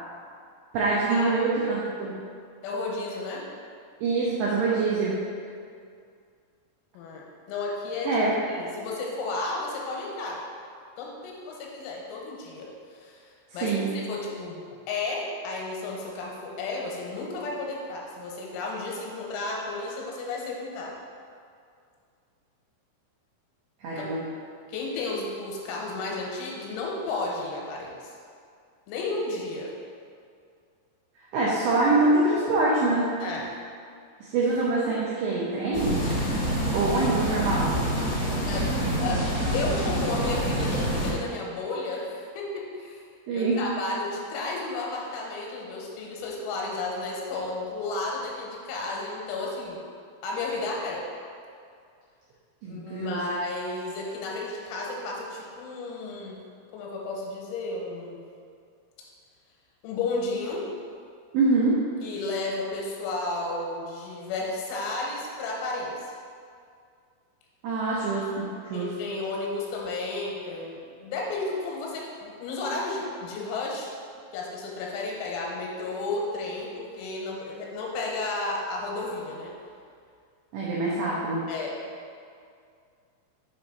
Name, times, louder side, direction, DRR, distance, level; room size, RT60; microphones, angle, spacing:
voice 1, 0.7-2.1 4.0-5.2 8.1-8.3 13.6-13.9 23.8-24.2 31.3-33.1 34.2-36.0 36.7-37.8 43.3-43.6 52.6-53.2 61.3-61.8 67.6-68.9 80.5-81.4, right 3 dB, 85° right, -6 dB, 2.4 m, -25 dB
voice 2, 2.6-3.4 7.0-8.1 8.5-10.4 11.0-20.9 23.8-24.1 24.7-28.1 28.9-29.7 33.2-33.5 38.5-38.7 39.0-39.3 39.5-43.0 43.3-49.8 50.2-51.0 52.6-56.4 56.7-58.2 59.8-60.7 62.0-66.0 68.7-73.9 74.3-79.5 81.5-81.7, left 3 dB, 85° left, -2 dB, 3.7 m, -33 dB
sound 1, 35.7-41.1, right 1 dB, 65° left, 1.7 m, -27 dB
7.6 x 3.0 x 5.2 m, 2.3 s
omnidirectional pair, 6.0 m